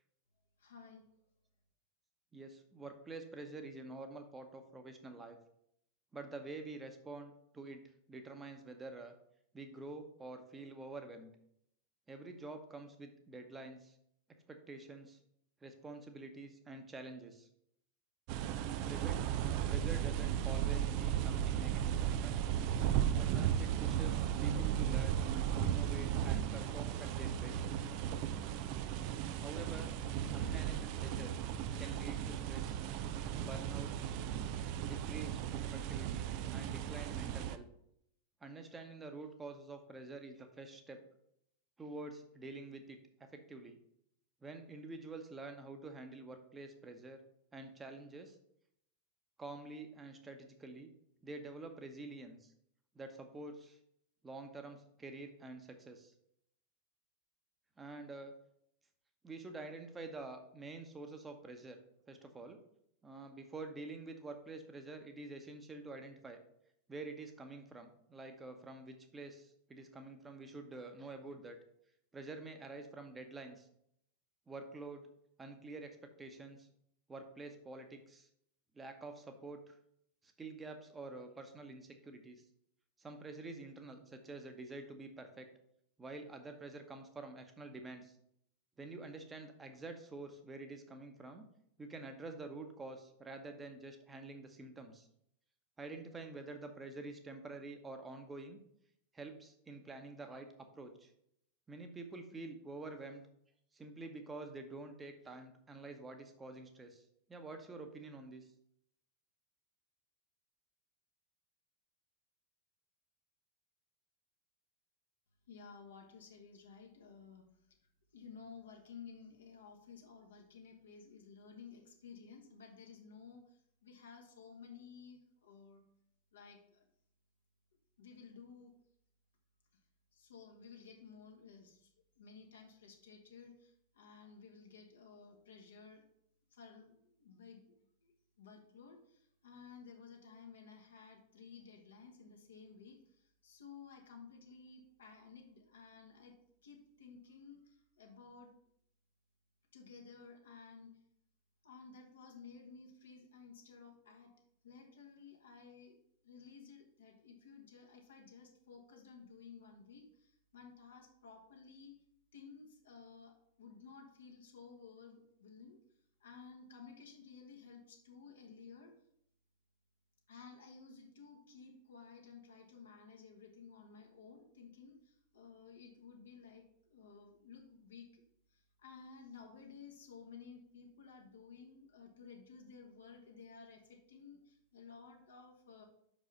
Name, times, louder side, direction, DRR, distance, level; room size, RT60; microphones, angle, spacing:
voice 1, 0.6-1.0 115.5-117.4 118.1-125.8 126.3-126.9 128.0-128.7 130.1-136.0 136.5-138.1 138.4-146.3 146.6-148.6 149.7-150.9 151.6-154.3 154.6-156.0 156.2-161.9 162.3-165.8 166.2-168.9 170.3-178.2 178.5-185.8, left 5 dB, 65° left, 2 dB, 1.3 m, -55 dB
voice 2, 2.3-5.4 6.1-7.8 8.1-9.1 9.5-11.3 12.1-13.9 14.5-15.2 15.6-17.5 18.8-19.3 19.7-22.5 23.2-25.2 25.6-27.6 29.4-29.9 30.3-31.3 31.8-32.8 33.4-33.9 34.8-37.7 38.4-41.0 41.8-43.8 44.4-47.2 47.5-48.4 49.4-50.9 51.2-52.5 52.9-53.8 54.2-56.1 57.8-58.4 59.2-61.8 62.1-62.6 63.0-66.4 66.9-71.6 72.1-73.7 74.5-75.1 75.4-76.7 77.1-78.3 78.7-79.8 80.2-82.4 83.0-85.5 86.0-88.1 88.8-91.5 91.8-95.1 95.8-98.6 99.1-100.5 100.7-101.1 101.7-103.2 103.7-107.0 107.3-108.5, right 3 dB, 15° right, 6 dB, 1.0 m, -48 dB
sound 1, 18.3-37.6, right 10 dB, 45° right, 0.4 m, -35 dB
6.0 x 5.1 x 5.5 m, 0.72 s
figure-of-eight pair, 90°, 0 cm